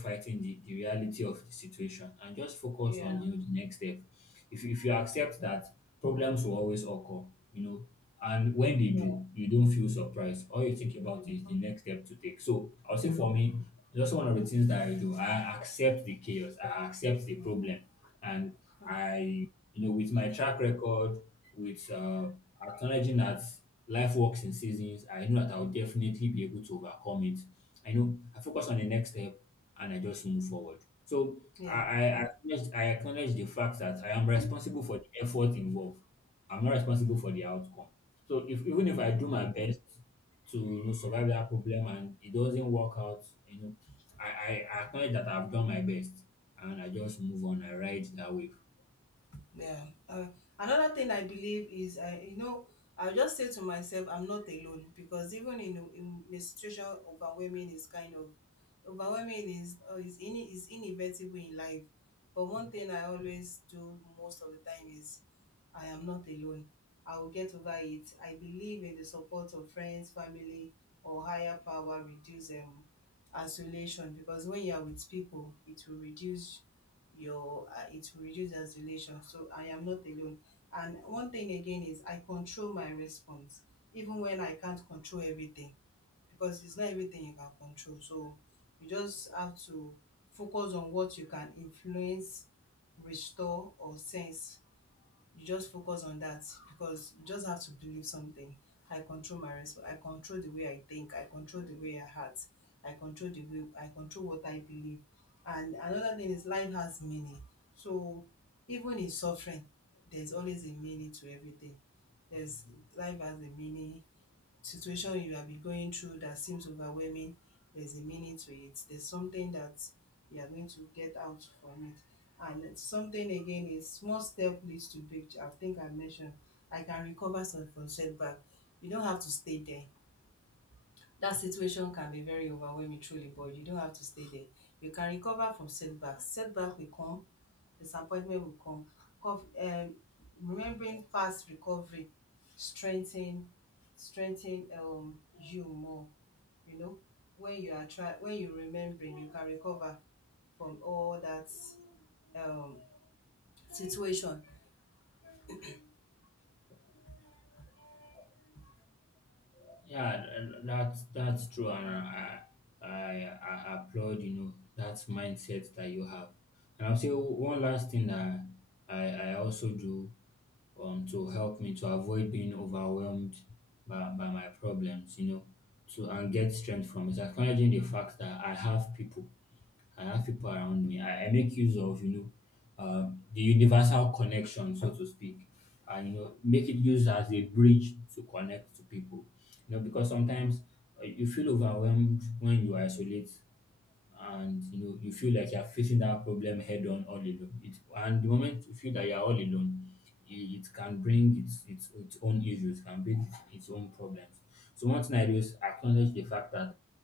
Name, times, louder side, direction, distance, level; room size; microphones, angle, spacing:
voice 1, 0.0-5.7 6.0-7.9 8.2-13.7 13.9-17.9 18.2-18.6 18.8-19.5 19.8-21.3 21.5-23.6 23.9-27.5 27.8-29.4 29.8-30.8 31.1-36.0 36.5-37.9 38.3-39.8 40.5-43.8 44.2-46.2 46.6-48.6 158.1-158.2 159.6-162.5 162.8-166.3 166.8-168.6 168.9-170.1 170.8-173.4 173.9-175.4 175.9-179.3 179.9-182.3 182.8-188.6 188.9-190.6 191.0-193.4 194.1-200.0 200.3-206.7, left 3 dB, 35° left, 0.4 m, -32 dB
voice 2, 2.9-3.3 8.9-9.2 11.1-11.6 13.2-13.6 17.3-17.7 18.8-19.0 21.8-22.1 31.6-31.9 34.3-34.5 38.8-39.2 40.7-41.1 49.3-58.3 58.8-61.8 62.3-65.2 65.7-66.6 67.0-70.7 71.0-72.8 73.3-76.6 77.1-80.3 80.7-83.6 83.9-85.7 86.4-88.3 88.8-89.9 90.4-92.4 93.0-94.6 95.3-98.6 98.9-102.3 102.8-105.0 105.4-107.4 107.8-108.3 108.7-109.6 110.1-111.8 112.3-114.0 114.6-117.4 117.7-119.9 120.3-121.9 122.4-126.3 126.7-128.4 128.8-129.9 131.0-137.2 137.8-138.8 139.2-142.1 142.6-143.5 144.0-146.1 146.6-147.0 147.4-150.0 150.6-152.9 153.7-154.5 155.2-155.9 156.9-158.1 158.4-158.6, left 3 dB, 65° left, 1.7 m, -40 dB
5.3 x 2.8 x 2.8 m
head